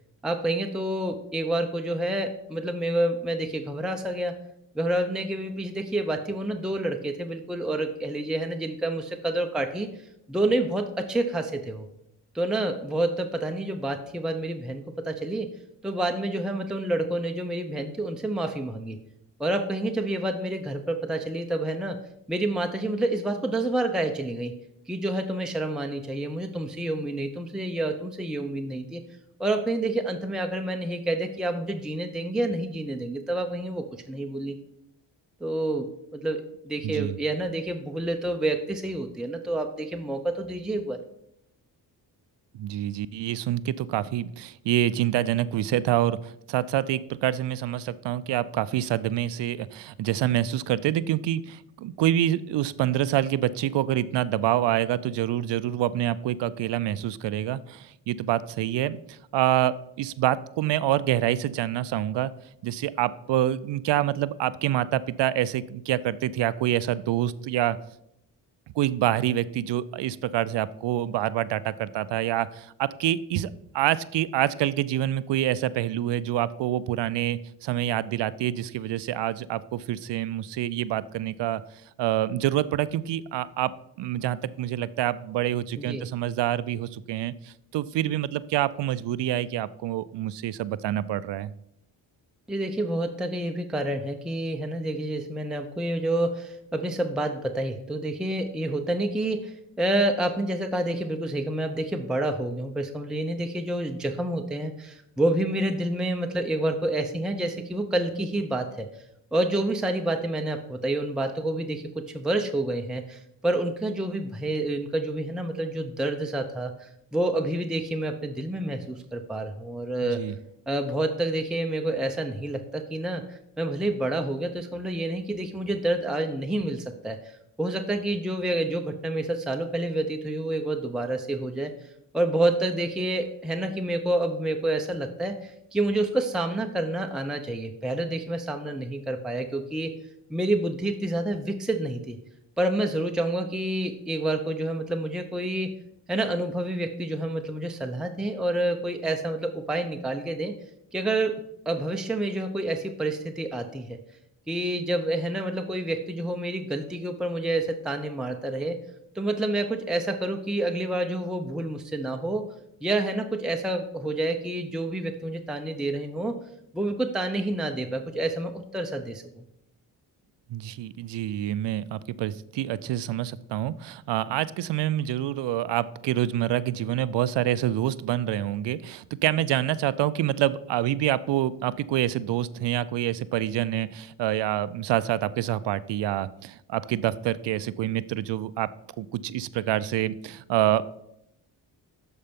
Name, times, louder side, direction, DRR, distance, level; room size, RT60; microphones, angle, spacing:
voice 1, 0.2-4.4 4.7-9.9 10.3-11.9 12.3-15.5 15.8-19.0 19.4-22.0 22.3-24.5 24.9-29.0 29.4-34.6 35.4-41.0 85.8-86.1 92.5-108.9 109.3-120.2 120.7-131.7 132.1-139.9 140.3-142.2 142.6-145.7 146.1-150.5 150.9-154.0 154.5-158.8 159.1-162.5 162.8-166.4 166.7-169.4, right 1 dB, ahead, 4 dB, 0.7 m, -28 dB
voice 2, 36.8-37.2 42.5-62.3 62.6-67.8 68.8-73.5 73.7-81.6 82.0-83.7 84.0-91.5 120.1-120.4 170.5-188.7 189.0-190.8, right 12 dB, 60° right, 17 dB, 0.5 m, -26 dB
6.6 x 4.5 x 5.1 m, 0.79 s
supercardioid pair, 45°, 50 cm